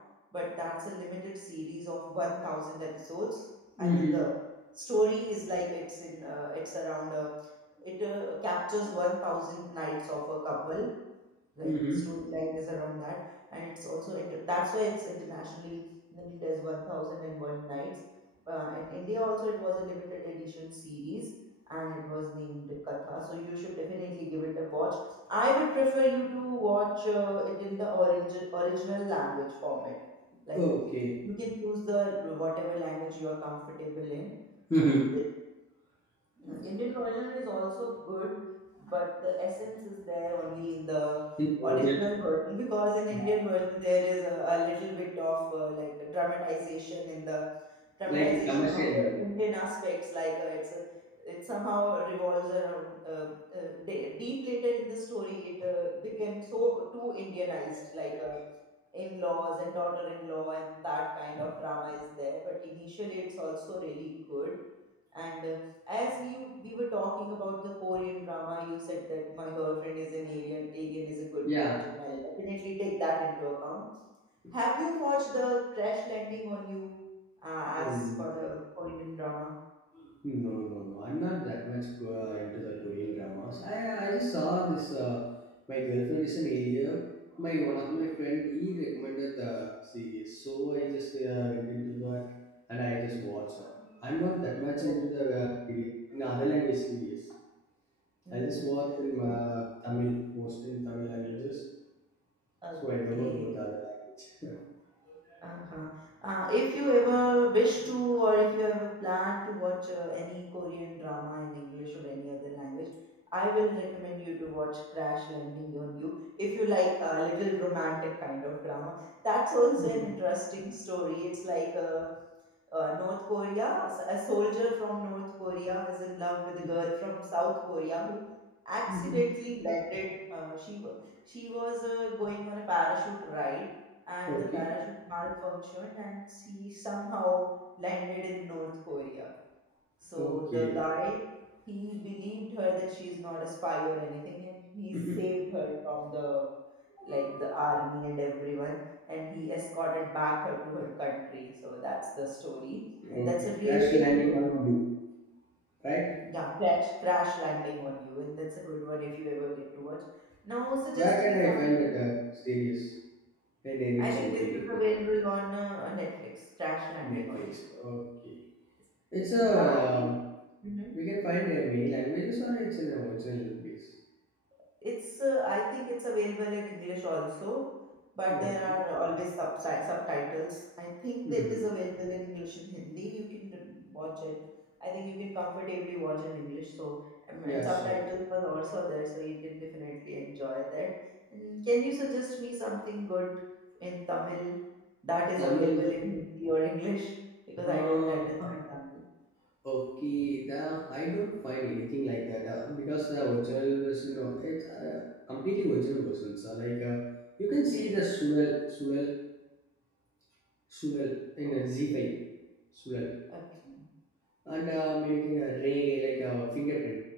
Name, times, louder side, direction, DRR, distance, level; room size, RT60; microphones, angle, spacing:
voice 1, 0.3-3.5 3.8-4.3 4.8-7.3 7.8-10.9 11.6-11.7 12.1-13.2 13.5-15.8 16.1-17.9 18.5-21.3 21.7-25.0 25.3-29.9 30.5-30.6 31.2-34.3 34.8-35.2 36.4-38.4 38.8-41.2 41.6-47.4 48.0-50.8 51.2-58.4 58.9-64.6 65.1-65.6 65.9-73.8 74.5-76.9 77.4-79.5 94.8-94.9 98.3-98.7 99.2-99.4 102.6-102.8 103.1-103.6 105.4-105.9 106.2-112.9 113.3-116.1 116.4-122.1 122.7-128.2 128.6-130.9 131.3-133.7 134.1-134.8 135.1-137.5 137.8-139.3 140.1-141.2 141.7-146.4 147.0-148.8 149.1-152.8 153.1-154.7 156.1-160.0 160.4-162.0 164.0-166.3 166.6-167.6 169.3-170.1 170.6-170.9 174.8-177.6 178.2-184.3 184.8-186.9 187.3-190.9 191.3-193.3 193.8-194.5 195.0-197.1 197.6-199.0 207.7-207.9 211.4-211.6 213.3-213.8, equal, 15° right, -5 dB, 0.9 m, -33 dB
voice 2, 3.8-4.2 11.6-12.1 15.2-15.3 30.5-31.2 34.7-35.0 36.4-36.7 41.4-41.9 43.1-43.4 48.1-49.1 58.1-58.2 61.4-61.5 71.4-71.8 74.4-74.5 77.8-78.3 79.9-85.3 85.7-87.0 87.4-92.2 92.7-95.8 96.1-97.3 98.3-101.7 102.8-104.6 105.1-105.4 119.8-119.9 126.6-126.7 128.9-129.2 134.3-134.7 140.2-140.8 144.9-145.2 147.0-147.5 153.0-154.8 155.8-156.1 160.9-162.9 163.6-165.0 167.0-168.4 169.1-170.2 170.9-173.9 178.3-178.5 181.2-181.6 187.4-188.0 195.4-195.8 197.6-198.5 199.6-207.0 207.4-209.1 210.7-212.2 212.7-213.1 214.5-217.0, right 1 dB, 10° left, -9 dB, 0.7 m, -32 dB
2.4 x 2.4 x 3.0 m, 1.0 s
cardioid pair, 90°, 30 cm